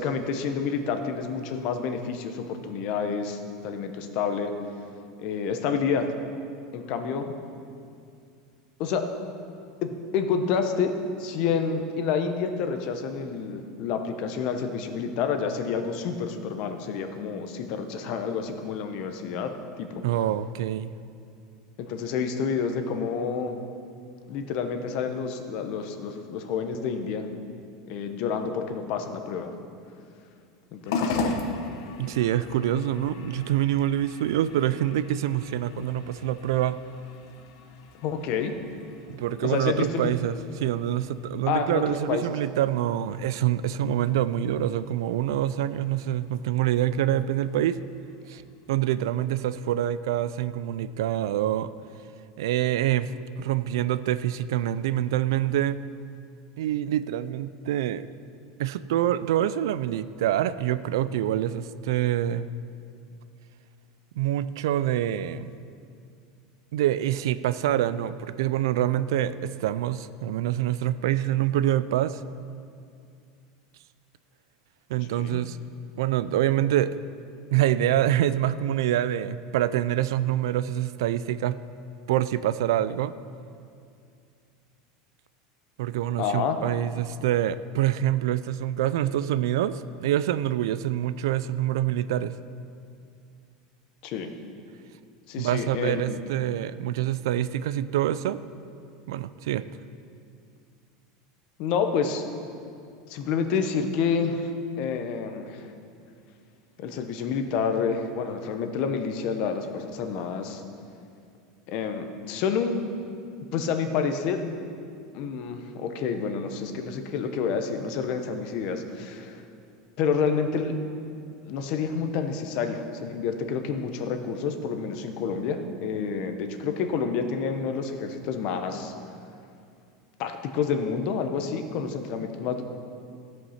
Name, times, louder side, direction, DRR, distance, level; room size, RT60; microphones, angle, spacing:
voice 1, 0.0-4.5 5.2-6.1 6.7-7.3 8.8-9.1 9.8-10.9 11.2-20.0 21.8-23.6 24.3-27.3 27.9-29.5 30.7-31.4 38.0-38.5 39.4-40.2 41.5-42.3 75.1-75.4 86.2-86.6 94.0-94.3 95.3-96.2 101.6-102.2 103.1-104.5 104.8-105.7 106.8-110.6 111.7-112.9 113.5-114.4 115.1-119.4 120.0-120.7 121.5-128.9 130.2-132.6, left 6 dB, 45° left, 6 dB, 0.9 m, -29 dB
voice 2, 20.0-20.9 32.0-36.8 39.1-47.8 48.3-48.4 48.7-51.7 52.4-55.8 56.6-58.1 58.6-62.5 64.2-65.5 66.7-72.2 74.9-75.6 76.0-77.0 77.5-81.6 82.1-83.1 85.8-92.4 95.4-98.4 99.1-99.6, right 12 dB, 85° right, 15 dB, 0.4 m, -26 dB
sound 1, 30.8-49.5, left 3 dB, 65° left, 1.1 m, -39 dB
15.5 x 5.4 x 5.7 m, 2.4 s
supercardioid pair, 165°, 2 cm